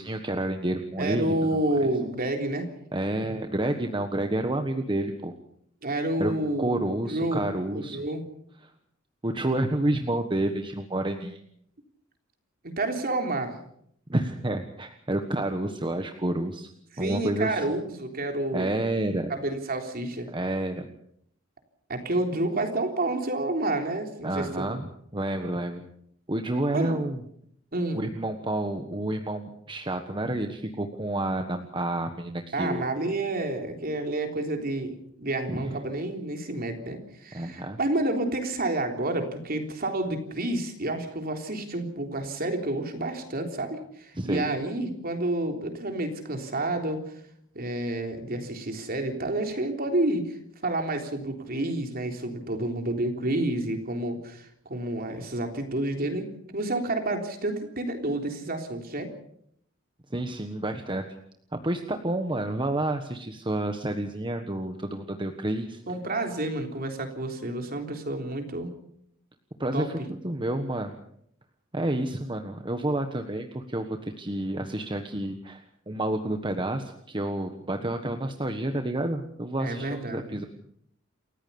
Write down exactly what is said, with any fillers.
que era arengueiro com Era ele e tudo mais. o Greg, né? É, Greg, não, Greg era um amigo dele, pô. Era Era o o Coroço, Drew, o Caruso. Drew. O True era o irmão dele, que um moreninho. Omar. Era o Caruso, eu acho, Coroço. Alguma Sim, coisa assim. Caruso, que era o Era, cabelo de salsicha. era. É porque o Drew quase dá um pau no seu Omar, né? Não sei se tu... Aham, lembro, lembro. O Joe era o, o Hum. irmão Paulo, o irmão chato, não era? Ele ficou com a, nam- a menina que Ah, mas o. ali é, que ali é coisa de, de irmão, acaba nem, nem se mete, né? Aham. Mas, mano, eu vou ter que sair agora, porque tu falou de Chris, e eu acho que eu vou assistir um pouco a série, que eu gosto bastante, sabe? E Sei. aí, quando eu tiver meio descansado, é, de assistir série e tal, eu acho que a gente pode falar mais sobre o Chris, né? E sobre todo mundo odeia o Chris, e como, como essas atitudes dele, que você é um cara bastante entendedor desses assuntos, né? Sim, sim, bastante. Ah, pois tá bom, mano. Vai lá assistir sua sériezinha do Todo Mundo Odeia o Chris. Foi um prazer, mano, conversar com você. Você é uma pessoa muito O prazer top. foi todo meu, mano. É isso, mano. Eu vou lá também, porque eu vou ter que assistir aqui Um Maluco do Pedaço, que eu bateu aquela nostalgia, tá ligado? Eu vou É assistir alguns verdade. episódios.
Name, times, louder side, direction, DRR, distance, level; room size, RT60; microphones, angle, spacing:
voice 1, 0.0-1.6 2.9-5.3 6.2-6.3 6.6-8.0 9.2-11.4 14.1-16.7 17.0-17.6 18.5-19.3 20.3-20.9 24.2-24.9 25.1-25.8 26.3-27.2 27.9-32.9 35.5-35.8 37.3-37.8 44.1-44.5 60.1-61.0 61.5-65.8 69.6-70.9 71.7-80.4, right 1 dB, 25° right, 6 dB, 1.4 m, -29 dB
voice 2, 1.0-2.7 5.8-7.5 7.7-8.2 12.6-13.6 16.9-18.7 19.3-20.3 21.9-24.7 26.7-27.0 27.7-28.0 32.5-47.0 47.5-50.4 50.6-59.1 65.9-68.8 69.7-70.1 79.6-80.4, right 2 dB, 45° right, 4 dB, 3.7 m, -29 dB
28.5 x 15.0 x 7.0 m, 0.69 s
head